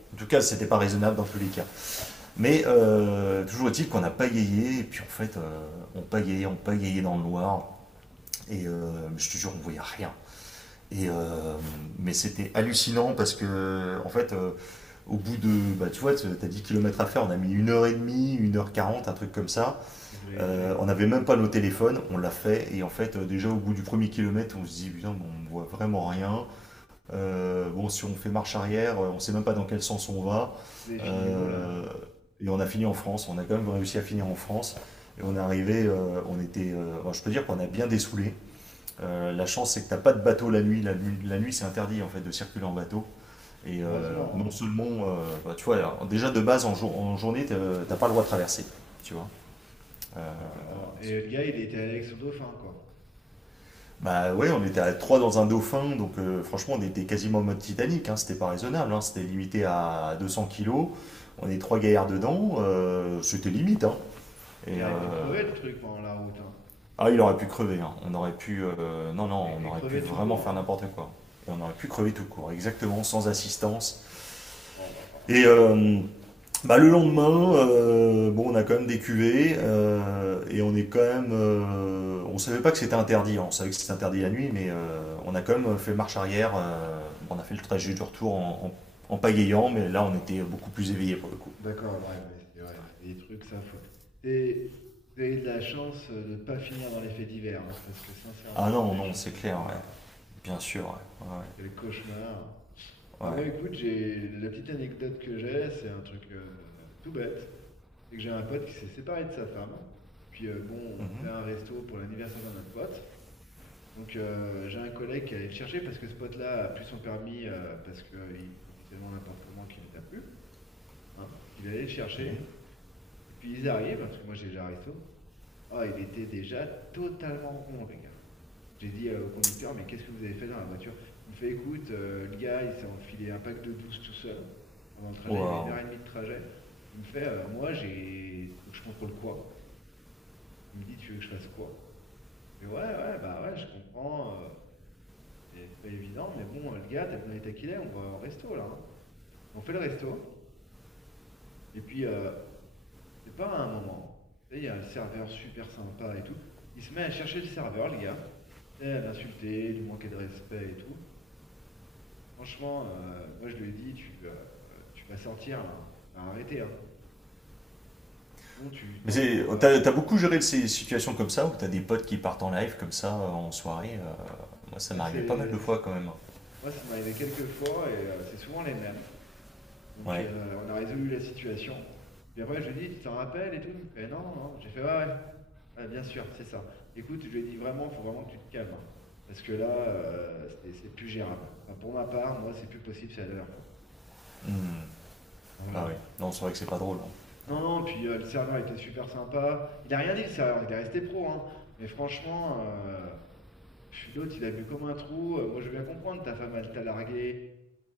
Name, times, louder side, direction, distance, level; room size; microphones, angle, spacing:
voice 1, 0.2-7.6 8.5-10.7 10.9-14.8 15.1-26.5 27.1-32.1 32.4-34.8 35.2-38.3 39.0-43.1 43.6-48.7 49.0-49.3 50.2-50.9 54.0-64.0 64.7-65.4 67.0-71.1 71.5-76.1 76.5-88.7 89.1-91.4 98.6-99.8 100.4-101.5 103.2-103.4 111.0-111.3 122.2-122.4 129.4-129.5 135.3-135.8 169.0-174.4 174.7-176.2 176.9-177.0 180.1-180.3 194.4-194.9 195.7-197.1, equal, ahead, 0.8 m, -27 dB
voice 2, 20.1-20.7 30.8-31.7 35.2-35.4 43.8-44.5 50.4-52.8 64.7-66.6 69.4-70.6 74.7-75.3 90.1-90.2 91.6-93.8 94.2-94.6 95.2-99.9 101.6-102.5 102.8-102.9 103.2-107.5 108.1-109.8 110.3-113.0 113.6-120.2 121.2-122.3 123.4-125.0 125.7-128.2 128.8-134.5 135.0-136.6 136.9-139.4 140.7-141.7 142.6-144.7 145.5-148.8 149.5-150.2 151.7-152.3 153.4-154.1 154.5-156.4 156.7-158.2 158.8-161.0 162.4-165.9 166.1-166.7 168.6-169.7 174.9-175.6 176.6-179.0 179.9-181.8 182.4-185.2 185.8-188.8 189.3-193.6 195.6-195.9 197.5-203.2 203.9-207.3, left 1 dB, 40° left, 3.6 m, -36 dB
26.5 x 22.5 x 5.3 m
head